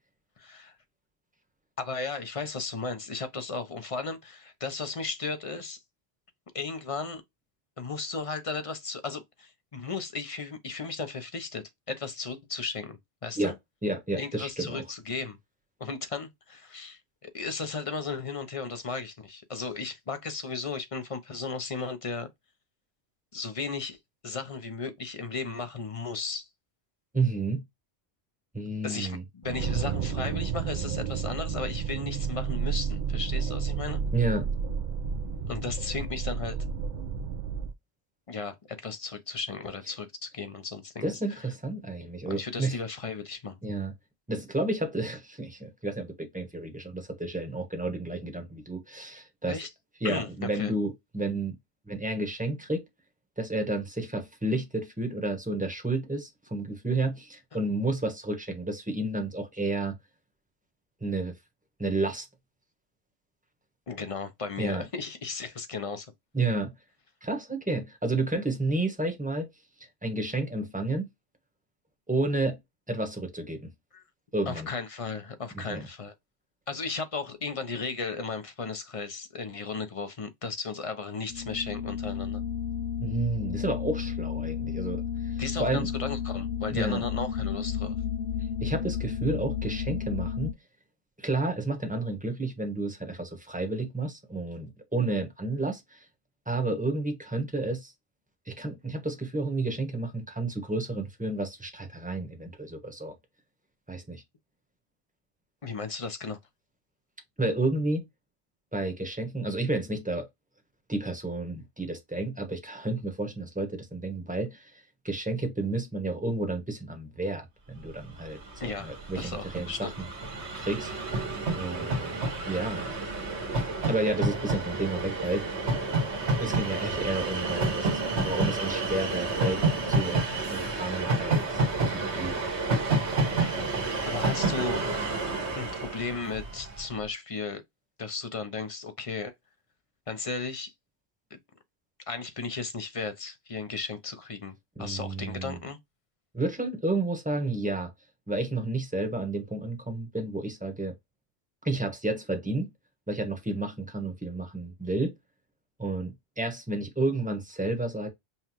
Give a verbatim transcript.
Aber ja, ich weiß, was du meinst. Ich habe das auch. Und vor allem, das, was mich stört, ist, irgendwann musst du halt dann etwas zu, also muss, ich fühle ich fühl mich dann verpflichtet, etwas zurückzuschenken, weißt Ja, du? ja, ja, das Irgendwas stimmt auch. zurückzugeben. Und dann ist das halt immer so ein Hin und Her und das mag ich nicht. Also ich mag es sowieso, ich bin von Person aus jemand, der so wenig Sachen wie möglich im Leben machen muss. Mhm. Also ich, Mhm. wenn ich Sachen freiwillig mache, ist das etwas anderes, aber ich will nichts machen müssen. Verstehst du, was ich meine? Ja, Und das zwingt mich dann halt, ja, etwas zurückzuschenken oder zurückzugeben und das ist sonstiges. interessant eigentlich. Und ich Also, würde das mich lieber freiwillig machen. ja, das glaube ich, hatte ich ich weiß nicht, ob du Big Bang Theory geschaut hast, das hatte Sheldon auch genau den gleichen Gedanken wie du, dass, Echt? ja, wenn Okay. du wenn wenn er ein Geschenk kriegt, dass er dann sich verpflichtet fühlt oder so in der Schuld ist vom Gefühl her und muss was zurückschenken. Das ist für ihn dann auch eher eine 'ne Last. Genau, bei mir. Ja. Ich, ich sehe das genauso. Ja, krass, okay. Also, du könntest nie, sage ich mal, ein Geschenk empfangen, ohne etwas zurückzugeben. Auf Irgendwann. keinen Fall, auf keinen Okay. Fall. Also ich habe auch irgendwann die Regel in meinem Freundeskreis in die Runde geworfen, dass wir uns einfach nichts mehr schenken untereinander. Mhm, das ist aber auch schlau eigentlich. Also, Die ist vor auch ganz allem gut angekommen, weil die anderen ja, hatten auch keine Lust drauf. ich habe das Gefühl, auch Geschenke machen klar, es macht den anderen glücklich, wenn du es halt einfach so freiwillig machst und ohne Anlass, aber irgendwie könnte es ich kann ich habe das Gefühl, auch irgendwie Geschenke machen kann zu größeren führen, was zu Streitereien eventuell sogar sorgt. Weiß nicht. Wie meinst du das genau? Weil irgendwie bei Geschenken also, ich bin jetzt nicht da die Person, die das denkt, aber ich könnte mir vorstellen, dass Leute das dann denken, weil Geschenke bemisst man ja auch irgendwo dann 'n bisschen am Wert, wenn du dann halt, sage ich Ja, mal, welche das auch, materiellen stimmt. Sachen kriegst. Und ja, aber ja, das ist bisschen vom Thema weg, weil es ging ja eigentlich eher um, äh, dass es warum es uns schwerwer fällt, zu empfangen als zu geben. Aber hast du ein Problem mit zum Beispiel, dass du dann denkst, okay, ganz ehrlich, eigentlich bin ich es nicht wert, hier ein Geschenk zu kriegen. Hast du auch den Hm, Gedanken? würde schon irgendwo sagen, ja, weil ich noch nicht selber an dem Punkt angekommen bin, wo ich sage: „Ich habe es jetzt verdient“, weil ich halt noch viel machen kann und viel machen will. Und erst wenn ich irgendwann selber sage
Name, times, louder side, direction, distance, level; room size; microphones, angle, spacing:
voice 1, 0.4-0.7 1.8-5.8 6.5-7.2 7.8-13.5 14.1-15.4 15.8-22.3 23.3-24.0 24.2-26.5 28.8-34.0 35.5-36.6 38.3-41.1 42.3-43.6 49.5-49.7 50.0-50.3 50.5-50.7 63.9-66.1 73.9-74.0 74.5-76.1 76.7-82.4 85.4-88.0 105.6-106.4 118.6-119.9 133.4-133.6 134.0-134.8 135.5-137.6 138.0-139.3 140.1-140.7 141.3-141.4 142.1-145.8, left 4 dB, 35° left, 0.7 m, -35 dB
voice 2, 13.8-14.8 27.1-27.6 28.5-29.2 34.1-34.5 41.0-42.8 43.6-43.9 44.3-49.6 50.0-51.5 51.9-52.8 53.4-59.9 61.0-61.4 61.8-62.3 64.6-64.9 66.3-66.7 67.2-69.5 70.0-71.1 72.1-72.6 72.9-73.7 74.3-74.7 75.7-75.9 83.0-85.9 86.7-87.0 88.6-90.5 91.2-96.0 96.5-97.9 98.5-103.1 103.9-104.2 107.4-108.1 108.7-110.3 110.9-119.9 120.5-121.1 121.5-122.8 123.9-125.5 126.4-129.6 129.9-130.2 130.5-131.6 131.9-132.5 144.8-145.6 146.3-147.9 148.3-150.9 151.6-152.7 153.1-155.1 155.8-158.1, right 2 dB, 10° right, 1.0 m, -31 dB
Distant Ancient Machinery, 29.4-37.7, right 6 dB, 55° right, 0.6 m, -31 dB
sound 1, 81.3-90.5, left 8 dB, 85° left, 0.9 m, -32 dB
Train, 118.2-118.3 118.4-136.8, right 3 dB, 90° right, 1.6 m, -29 dB
5.7 x 2.3 x 2.9 m
omnidirectional pair, 1.1 m